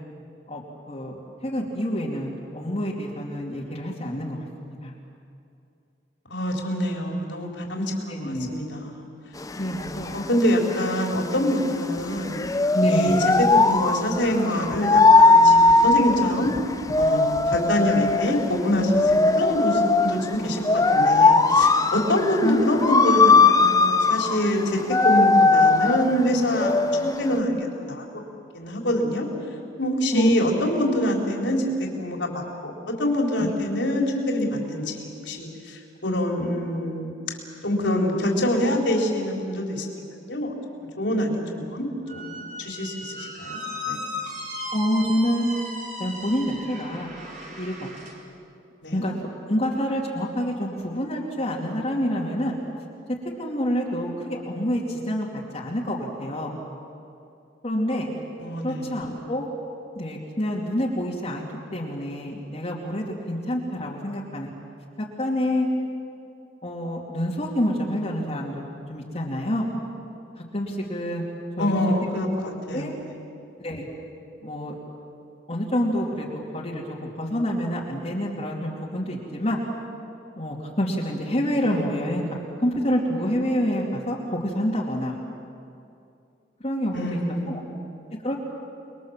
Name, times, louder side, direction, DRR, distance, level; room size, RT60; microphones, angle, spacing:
voice 1, 0.9-1.2 1.4-4.9 8.1-8.5 9.5-10.3 12.7-13.3 22.4-22.6 30.1-30.3 44.7-45.4 46.0-47.1 47.6-47.9 48.9-49.1 49.4-52.6 53.4-56.6 57.6-58.1 58.6-59.5 60.0-61.4 61.7-64.5 65.2-65.7 66.6-68.6 68.9-69.7 70.4-71.2 71.6-71.8 72.7-72.9 73.6-73.9 74.4-74.7 75.5-76.3 76.5-79.6 80.4-82.3 82.6-85.2 86.6-87.6 88.2-88.4, equal, 35° left, -5 dB, 2.7 m, -27 dB
voice 2, 6.3-9.0 10.1-12.4 12.9-13.2 13.5-16.5 16.9-28.0 28.5-29.3 29.8-37.4 37.6-40.0 40.3-40.5 41.0-43.6 43.9-44.0 48.8-49.0 58.4-59.0 71.6-72.9 86.9-87.8, equal, 80° left, 0 dB, 4.3 m, -25 dB
sound 1, 9.4-27.4, left 3 dB, 20° left, 0.7 m, -19 dB
Squeak, 42.1-48.2, left 1 dB, 45° right, 4.6 m, -36 dB
30.0 x 22.0 x 7.5 m, 2.6 s
head